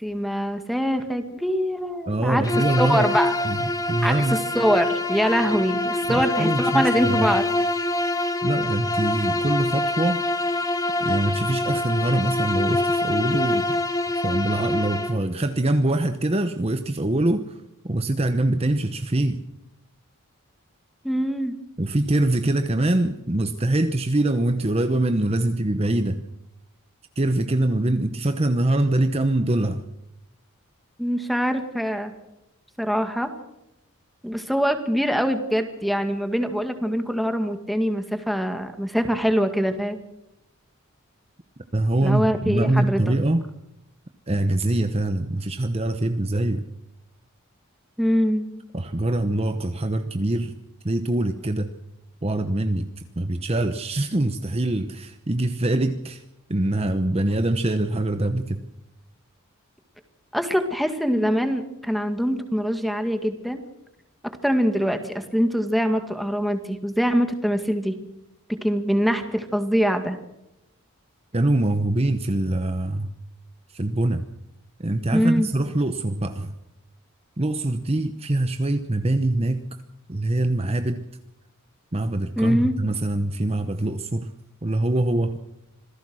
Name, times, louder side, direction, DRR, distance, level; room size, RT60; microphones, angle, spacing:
voice 1, 0.0-2.4 2.8-3.3 4.0-7.5 21.0-21.5 31.0-32.1 32.8-33.3 34.2-40.0 42.0-43.2 48.0-48.5 60.3-63.6 64.4-68.0 68.6-70.2 75.1-75.5 82.4-82.7, equal, ahead, 7 dB, 2.0 m, -23 dB
voice 2, 2.1-3.1 3.4-4.4 6.1-7.4 8.4-10.2 11.0-13.6 14.2-17.5 17.8-19.4 21.8-26.2 27.2-29.8 41.7-43.4 44.3-46.6 48.7-50.5 50.8-51.7 52.2-52.9 53.2-56.2 56.5-58.6 71.3-73.1 73.7-74.3 74.8-76.5 77.4-79.7 80.1-81.0 81.9-84.3 84.6-85.4, right 1 dB, 30° right, 8 dB, 1.0 m, -24 dB
Bowed string instrument, 2.4-15.2, left 2 dB, 15° left, 1.7 m, -25 dB
26.5 x 16.5 x 6.4 m, 0.89 s
head